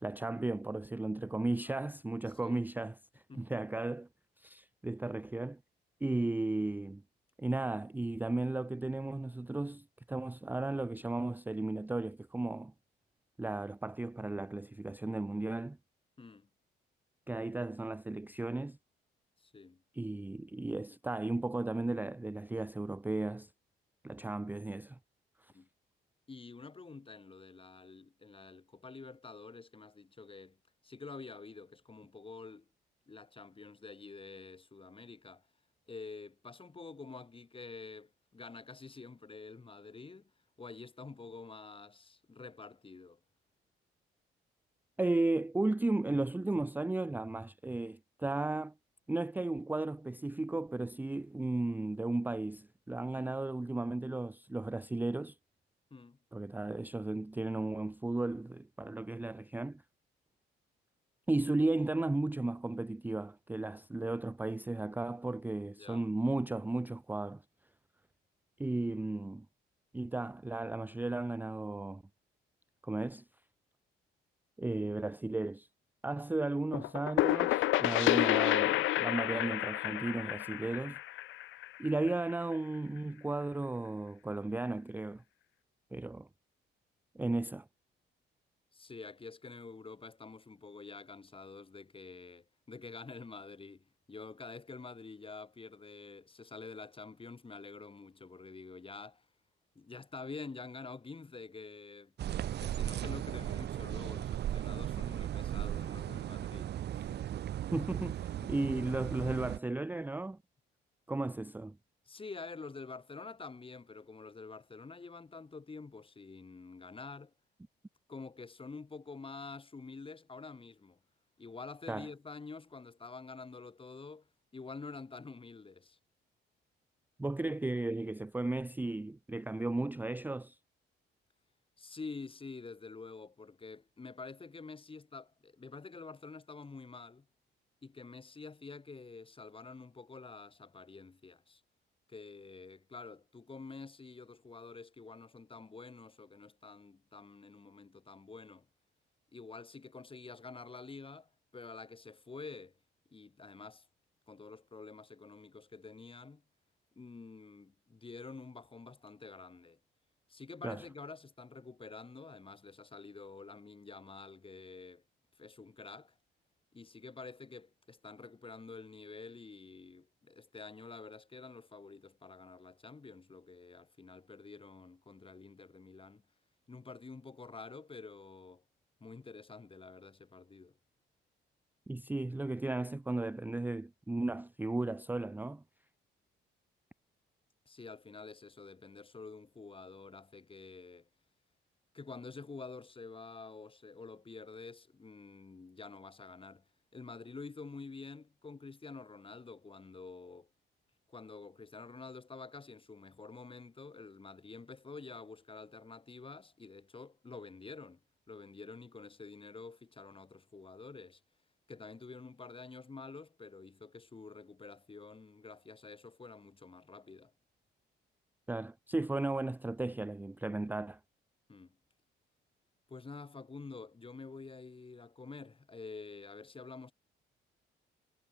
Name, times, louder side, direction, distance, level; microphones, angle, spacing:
voice 1, 0.0-4.1 4.4-5.6 6.0-7.0 7.4-12.7 13.4-15.8 17.3-18.8 19.9-23.5 24.0-25.0 25.4-25.5 45.0-48.7 49.1-55.4 56.3-59.8 61.3-67.4 68.6-69.5 69.9-72.0 72.8-73.2 74.6-75.7 76.0-81.0 81.8-85.2 85.9-86.3 87.1-87.7 107.7-110.4 111.1-111.8 121.9-122.1 127.2-130.6 160.6-160.8 181.9-185.6 218.5-221.0, right 2 dB, 10° right, 0.6 m, -35 dB
voice 2, 1.6-2.0 2.3-2.6 3.3-3.5 16.2-16.5 19.4-19.8 25.5-25.7 26.3-30.6 30.8-32.6 33.1-35.5 35.9-40.3 40.6-43.2 53.1-53.3 55.9-56.2 65.7-66.0 88.7-99.3 99.7-107.2 107.9-108.1 112.0-117.3 118.1-121.0 121.4-126.0 131.8-137.3 137.8-141.6 142.1-148.7 149.3-152.7 153.1-153.9 154.3-156.4 157.0-159.8 160.3-165.0 165.3-166.2 166.7-176.2 176.7-178.6 179.0-180.8 187.7-191.1 191.9-196.7 196.9-200.5 201.1-208.0 208.3-211.2 211.7-217.3 221.5-221.7 222.9-226.9, left 4 dB, 25° left, 3.2 m, -48 dB
sound 1, 76.7-82.3, left 16 dB, 80° left, 0.5 m, -30 dB
sound 2, 102.2-109.6, right 11 dB, 60° right, 0.6 m, -37 dB
cardioid pair, 90°, 20 cm